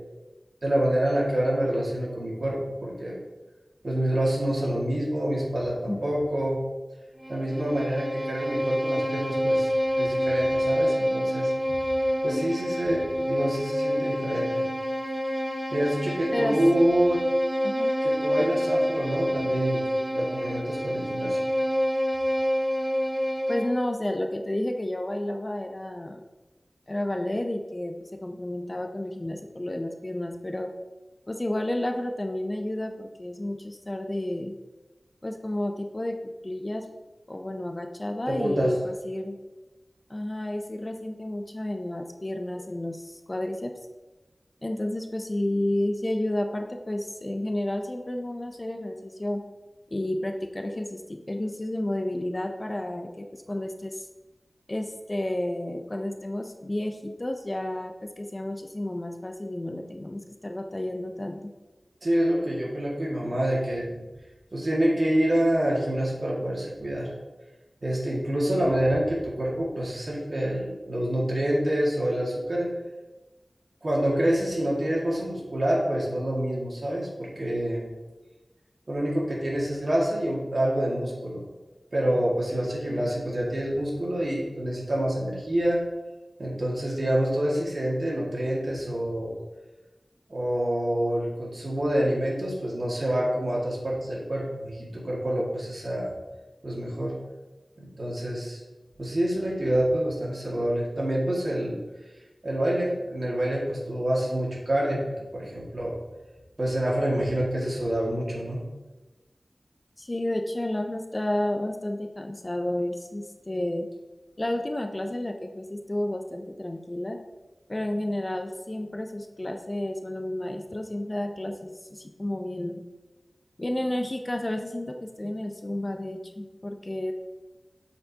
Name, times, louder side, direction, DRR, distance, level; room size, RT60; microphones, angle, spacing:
voice 1, 0.6-3.1 3.8-6.6 7.3-11.5 12.2-14.6 15.7-17.2 18.0-19.8 20.1-21.4 38.3-38.7 62.0-64.0 64.5-67.1 67.8-72.7 73.8-77.9 78.9-81.4 81.9-85.8 86.4-89.3 90.3-96.1 96.6-97.2 97.8-98.6 99.0-101.8 102.4-105.0 105.3-105.9 106.6-108.6, right 1 dB, 55° right, -5 dB, 1.8 m, -27 dB
Bowed string instrument, 7.2-23.8, equal, 15° right, 0.7 m, -27 dB
voice 2, 23.5-26.2 26.9-30.7 31.3-34.6 35.2-36.2 36.4-36.9 37.3-39.4 40.1-43.7 44.6-49.4 49.9-54.1 54.7-61.5 110.0-113.9 114.4-117.2 117.7-122.8 123.6-127.1, left 1 dB, 30° left, 4 dB, 0.4 m, -31 dB
7.8 x 4.4 x 2.8 m, 1.2 s
wide cardioid pair, 75°, 0 cm